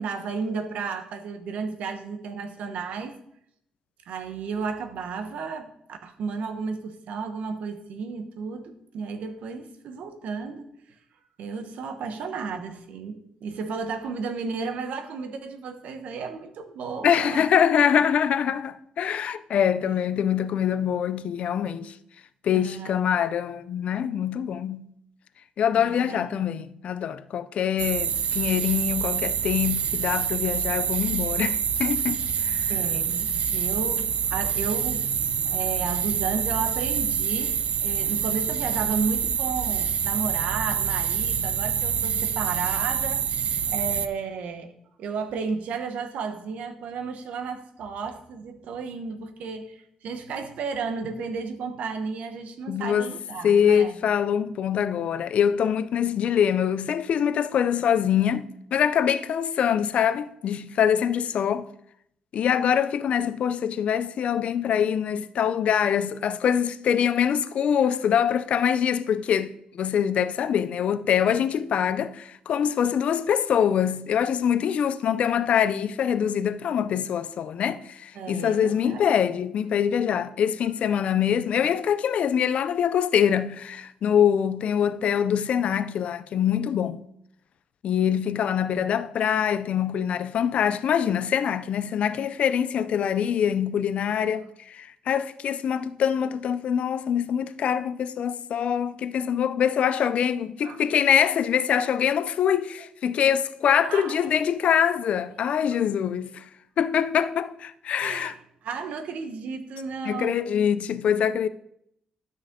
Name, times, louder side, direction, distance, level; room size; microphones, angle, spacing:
voice 1, 0.0-3.2 4.0-10.7 11.4-17.5 22.5-22.9 25.8-26.2 32.7-43.2 43.7-44.7 45.0-54.0 78.1-79.0 88.7-88.9 100.6-100.8 103.8-104.3 108.0-108.4 108.6-110.5, right 5 dB, 75° right, 1.0 m, -33 dB
voice 2, 17.0-21.9 22.4-24.9 25.6-32.7 52.7-53.1 53.4-61.7 62.3-87.0 87.8-106.4 106.8-108.3 110.0-111.5, left 8 dB, 60° left, 0.4 m, -24 dB
sound 1, 27.8-44.1, right 8 dB, 55° right, 0.5 m, -26 dB
12.5 x 5.6 x 3.7 m
cardioid pair, 125°, 2 cm